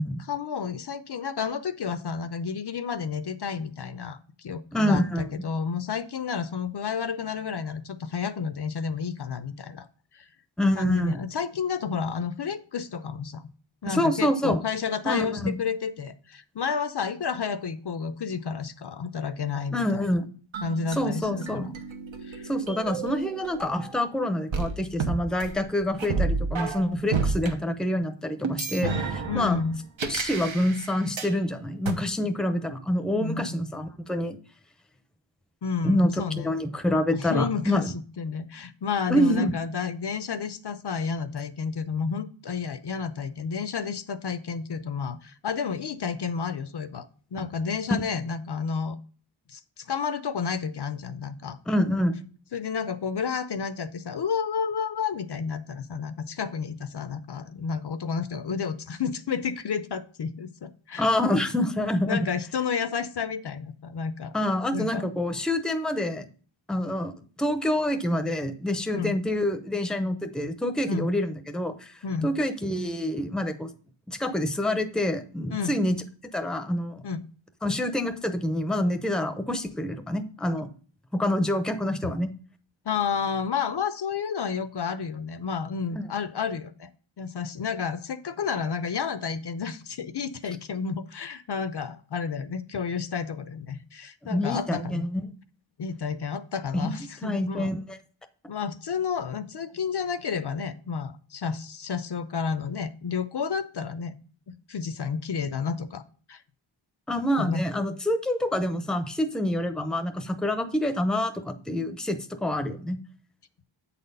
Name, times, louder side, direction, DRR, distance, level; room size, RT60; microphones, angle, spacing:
voice 1, 0.3-9.9 10.1-10.3 10.7-13.4 13.8-20.2 20.6-21.7 22.2-22.5 29.3-29.8 33.2-33.6 35.6-36.5 37.1-37.8 38.2-49.0 49.5-51.6 52.5-61.0 62.1-64.3 64.7-65.1 68.9-69.1 70.9-71.1 72.0-72.3 75.5-75.8 77.0-77.3 82.0-82.1 82.9-86.9 87.2-95.0 95.8-97.7 98.5-104.1 104.7-106.0 106.3-106.4 107.4-107.6, left 6 dB, 55° left, 12 dB, 0.7 m, -31 dB
voice 2, 4.7-5.3 10.6-11.2 13.9-14.6 15.0-15.5 19.7-20.3 21.0-21.7 22.5-29.6 30.0-34.4 35.8-37.9 39.1-39.5 51.7-52.2 61.0-62.3 64.3-66.2 66.7-67.1 67.4-71.9 72.2-73.7 74.1-76.0 76.3-77.0 77.6-80.7 81.1-82.3 85.9-86.0 94.3-95.3 96.7-97.0 97.2-98.0 107.1-113.0, left 1 dB, ahead, 8 dB, 0.7 m, -27 dB
sound 1, 20.5-24.1 24.5-27.5 28.4-31.3 31.9-32.0, right 4 dB, 75° right, 1.2 m, -31 dB
8.4 x 4.2 x 5.3 m, 0.42 s
wide cardioid pair, 115°, 47 cm